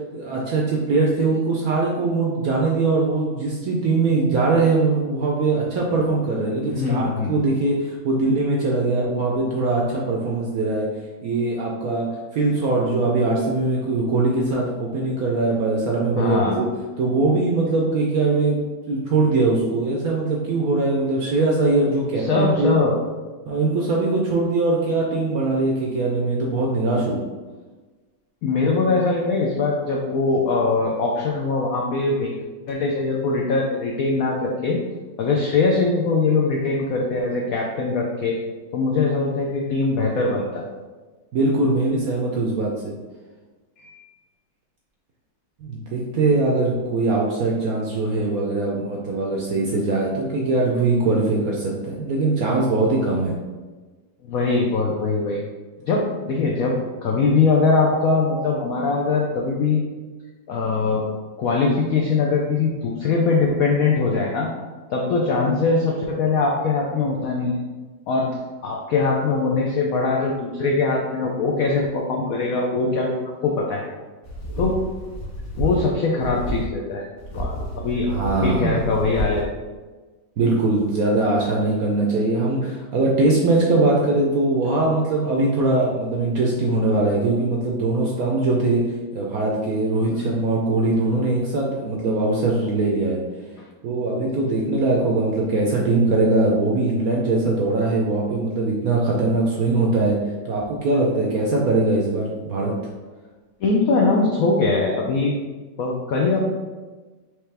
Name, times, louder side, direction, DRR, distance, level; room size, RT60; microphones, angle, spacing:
voice 1, 0.1-10.9 11.2-12.1 12.3-16.6 17.0-22.7 23.5-27.2 41.3-42.9 45.6-53.3 78.1-78.8 80.4-88.8 89.1-93.2 93.8-100.2 100.4-102.7, right 3 dB, 70° right, -2 dB, 0.8 m, -21 dB
voice 2, 6.7-7.3 16.1-16.6 22.2-23.0 28.4-32.3 32.7-34.8 35.2-38.4 38.7-40.6 43.8-44.0 54.2-55.4 55.8-59.8 60.5-61.0 61.4-64.5 64.9-67.6 68.1-68.3 68.6-73.9 74.6-74.8 75.6-77.0 77.4-78.1 78.4-79.5 90.1-90.4 103.6-105.3 105.8-106.4, left 3 dB, 85° left, -1 dB, 0.7 m, -22 dB
sound 1, 74.2-75.9 76.2-76.7 77.2-79.4, right 1 dB, 40° left, 1.3 m, -30 dB
4.9 x 3.0 x 3.3 m, 1.3 s
omnidirectional pair, 2.1 m